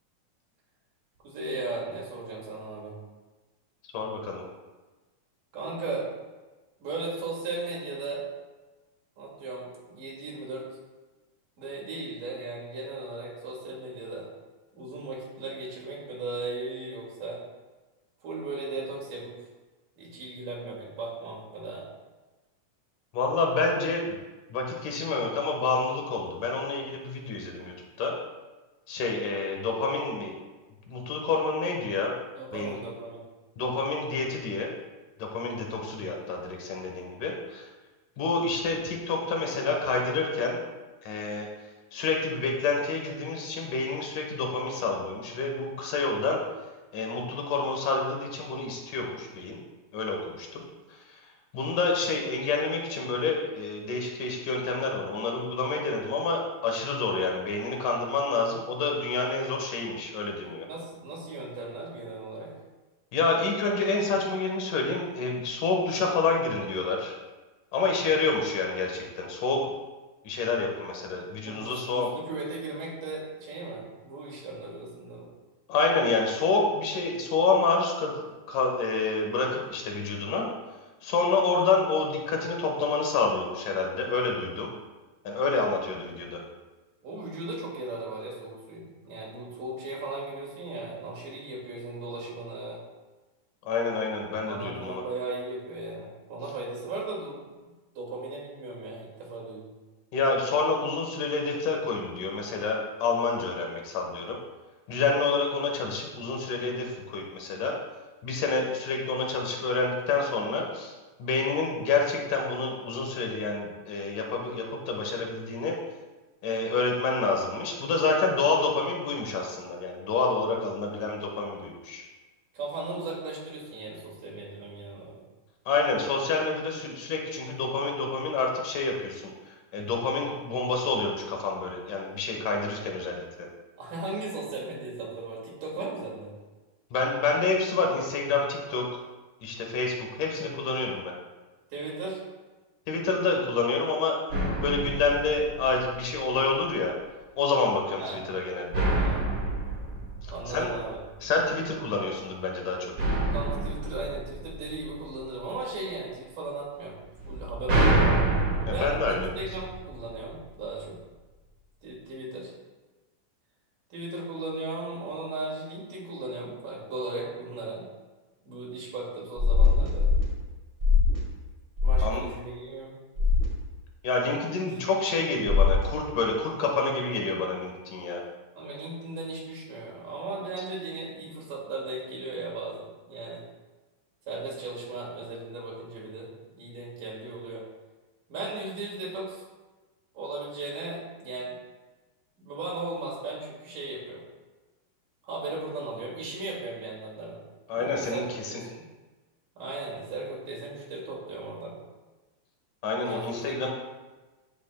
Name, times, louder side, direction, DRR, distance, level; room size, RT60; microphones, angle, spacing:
voice 1, 1.2-3.0 5.5-6.1 6.8-8.2 9.2-10.7 11.6-14.3 14.7-17.4 18.2-19.4 20.0-21.9 32.4-33.2 60.7-62.5 71.4-75.3 87.0-92.8 94.5-99.7 122.5-125.2 133.8-136.3 141.7-142.2 148.0-148.2 148.9-149.3 150.3-151.0 153.3-157.0 157.3-158.0 158.6-161.0 161.8-162.5 163.9-167.9 168.5-170.1 171.8-173.0 178.6-183.4 184.3-186.3 186.6-187.6 188.3-189.4 190.1-191.6 192.4-194.2 195.2-197.4 197.7-198.2 198.5-198.9 199.6-201.8 203.0-203.7, right 2 dB, 80° right, -4 dB, 3.7 m, -36 dB
voice 2, 3.9-4.4 23.1-24.2 24.5-28.1 28.9-30.3 30.9-32.1 32.5-32.8 33.6-34.7 35.2-37.7 38.2-40.6 41.1-41.5 41.9-46.4 46.9-49.6 49.9-50.6 51.5-60.7 63.1-67.2 67.7-69.6 70.2-72.1 75.7-78.1 78.5-80.5 81.0-84.7 85.2-86.4 93.6-95.0 100.1-104.4 104.9-107.7 108.2-115.8 116.4-122.0 125.7-133.2 136.9-138.9 139.4-141.1 142.9-144.2 144.6-146.9 147.4-148.8 150.2-150.7 151.2-152.9 158.7-159.3 172.0-172.2 174.0-178.2 197.7-198.5 202.8-203.7, left 4 dB, 80° left, 1 dB, 2.7 m, -28 dB
sound 1, 144.3-146.2 148.7-151.1 153.0-155.2 157.2-160.3, right 2 dB, 50° right, 2.7 m, -27 dB
sound 2, 169.4-170.2 170.8-171.2 171.8-172.1 173.2-173.5 175.5-175.9, left 4 dB, 35° right, 1.8 m, -21 dB
14.0 x 6.0 x 2.2 m, 1.2 s
omnidirectional pair, 3.7 m